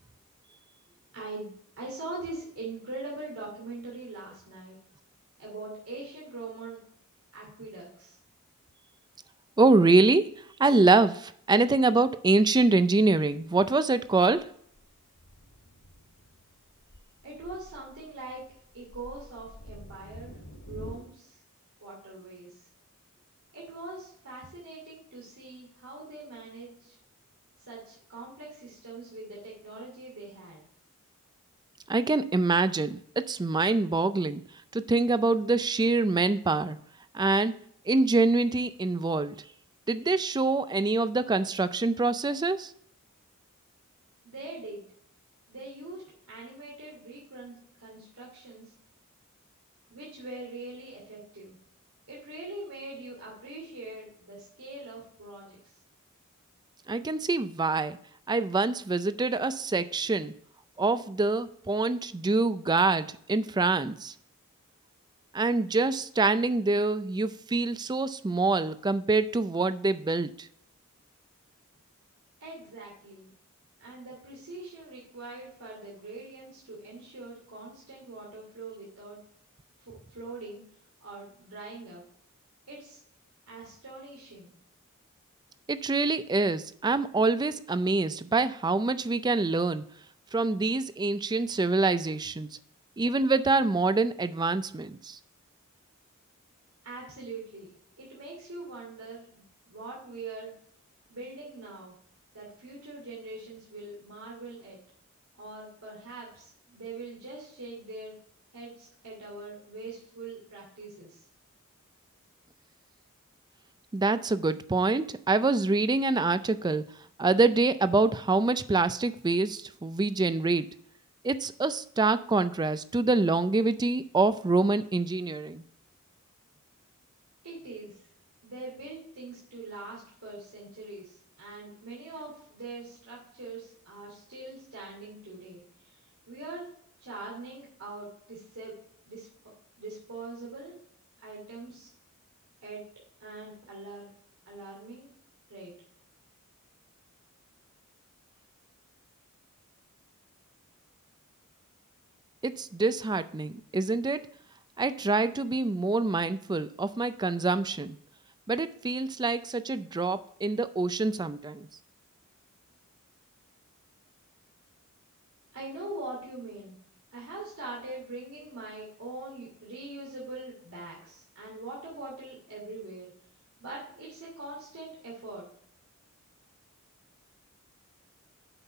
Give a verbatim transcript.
I I saw this incredible documentary last night about ancient Roman aqueducts. Oh, really? I love anything about ancient engineering. What was it called? It was something like Echoes of Empire, Rome's waterways. It was fascinating to see how they managed such complex systems with the technology they had. I can imagine. It's mind boggling to think about the sheer manpower and ingenuity involved. Did they show any of the construction processes? They did. They used animated reconstructions which were really effective. It really made you appreciate the scale of projects. I can see why. I once visited a section of the Pont du Gard in France, and just standing there, you feel so small compared to what they built. Exactly. And the precision required for the gradients to ensure constant water flow without f- flooding or drying up. It's astonishing. It really is. I'm always amazed by how much we can learn from these ancient civilizations, even with our modern advancements. Absolutely. It makes you wonder what we are building now that future generations will marvel at, or perhaps they will just shake their heads at our wasteful practices. That's a good point. I was reading an article other day about how much plastic waste we generate. It's a stark contrast to the longevity of Roman engineering. It is. They built things to last for centuries, and many of their structures are still standing today. We are churning out disab- disp- disposable items at an alar- alarming rate. It's disheartening, isn't it? I try to be more mindful of my consumption, but it feels like such a drop in the ocean sometimes. I know what you mean. I have started bringing my own u- reusable bags and water bottle everywhere, but it's a constant effort.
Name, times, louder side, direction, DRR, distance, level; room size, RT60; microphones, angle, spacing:
voice 1, 1.1-4.8 5.4-6.8 7.3-8.2 17.2-18.4 18.7-20.4 20.7-21.4 21.8-22.6 23.5-27.0 27.7-30.7 44.2-44.9 45.5-48.7 49.9-51.6 52.1-55.7 72.4-73.3 73.8-79.2 80.1-80.6 81.0-82.0 82.7-83.0 83.5-84.6 96.8-97.7 98.0-99.3 99.7-100.5 101.1-101.9 102.3-104.8 105.3-108.1 108.5-111.2 127.4-128.0 128.4-136.0 136.3-136.7 137.0-138.7 139.1-139.3 139.8-140.8 141.2-141.9 142.6-142.8 143.2-144.1 144.5-145.1 145.5-145.7 165.5-166.8 167.1-173.1 173.6-175.5, right 2 dB, 80° right, -4 dB, 2.7 m, -42 dB
voice 2, 9.6-10.3 10.6-14.5 31.9-34.4 34.7-36.8 37.1-37.5 37.9-39.4 39.9-42.7 56.9-58.0 58.3-60.3 60.8-64.1 65.3-70.5 85.7-89.8 90.3-92.5 93.0-95.2 113.9-116.8 117.2-120.7 121.2-125.6 152.4-154.2 154.8-158.0 158.5-161.7, right 3 dB, 20° right, 14 dB, 0.4 m, -25 dB
Thunder, 13.3-21.0, equal, 65° left, 1.8 m, -49 dB
8.1 x 5.7 x 5.5 m, 0.65 s
head